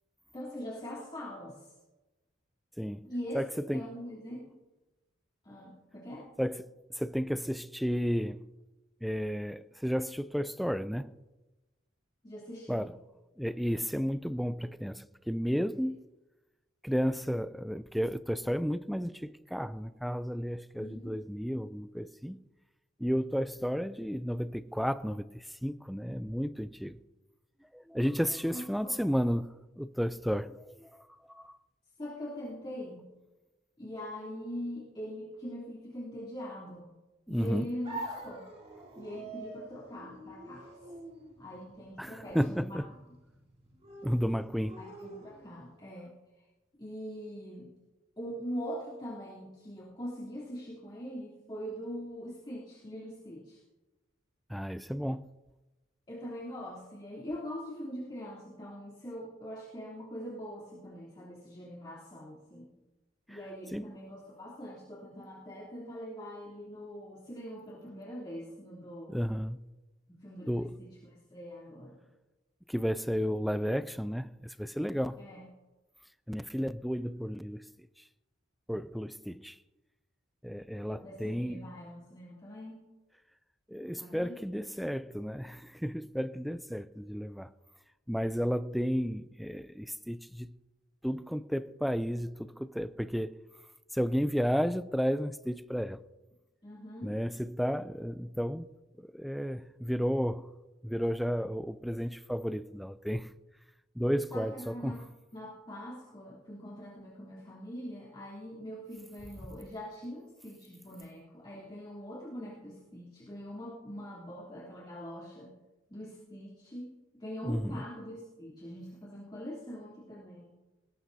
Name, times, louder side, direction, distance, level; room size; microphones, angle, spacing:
voice 1, 0.3-1.6 3.0-3.4 3.7-4.5 5.4-6.3 12.2-12.9 20.8-21.2 28.5-28.9 32.0-33.0 33.8-36.9 37.3-38.4 38.9-40.7 41.4-42.8 44.8-46.1 46.8-47.7 48.2-53.6 56.1-62.7 63.3-69.2 70.1-71.9 75.2-75.5 80.9-82.8 84.0-84.3 96.6-97.2 104.3-105.0 105.3-115.5 115.9-116.9 117.2-120.5, equal, 25° left, 3.2 m, -42 dB
voice 2, 3.3-3.9 6.4-6.6 6.9-8.4 9.0-11.1 12.7-12.9 13.4-16.0 16.8-22.4 23.0-27.0 27.7-29.5 29.8-30.9 31.3-31.5 37.3-37.7 42.0-42.9 44.0-44.8 54.5-55.2 63.3-63.4 63.7-63.9 69.1-69.6 70.5-70.8 72.7-75.2 76.3-77.6 78.7-79.6 80.4-81.7 83.7-87.5 88.1-90.5 91.0-93.3 93.9-96.0 97.0-98.7 99.0-100.5 100.8-103.3 104.0-105.0 117.4-117.8, equal, ahead, 0.4 m, -32 dB
sound 1, 37.8-45.8, right 2 dB, 35° right, 3.6 m, -46 dB
20.5 x 17.5 x 2.8 m
head